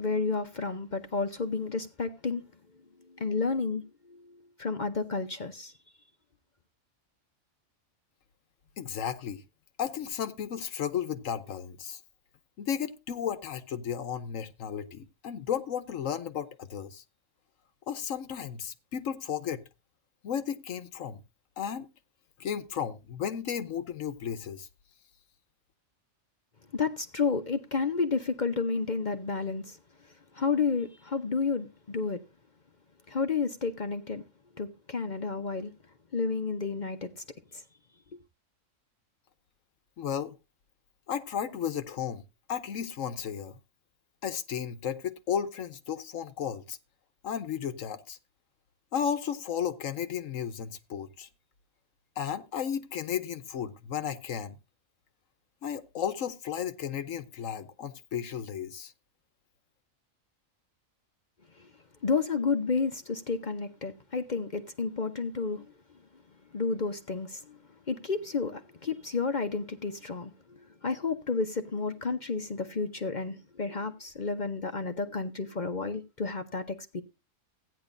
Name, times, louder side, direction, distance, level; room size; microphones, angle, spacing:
voice 1, 0.0-2.4 3.1-5.7 26.7-29.8 30.3-32.2 33.1-34.2 34.6-35.7 36.1-37.2 37.5-37.6 38.1-38.2 61.6-61.7 62.0-65.7 66.5-67.6 67.9-77.0, left 4 dB, 40° left, 0.8 m, -31 dB
voice 2, 8.8-9.4 9.8-12.0 12.6-17.0 17.9-19.6 20.2-21.2 21.6-21.9 22.4-24.7 40.0-40.3 41.1-43.6 44.2-46.8 47.2-48.2 48.9-51.3 52.2-54.6 55.6-58.9, left 8 dB, 75° left, 1.2 m, -34 dB
16.0 x 9.8 x 2.6 m
omnidirectional pair, 1.4 m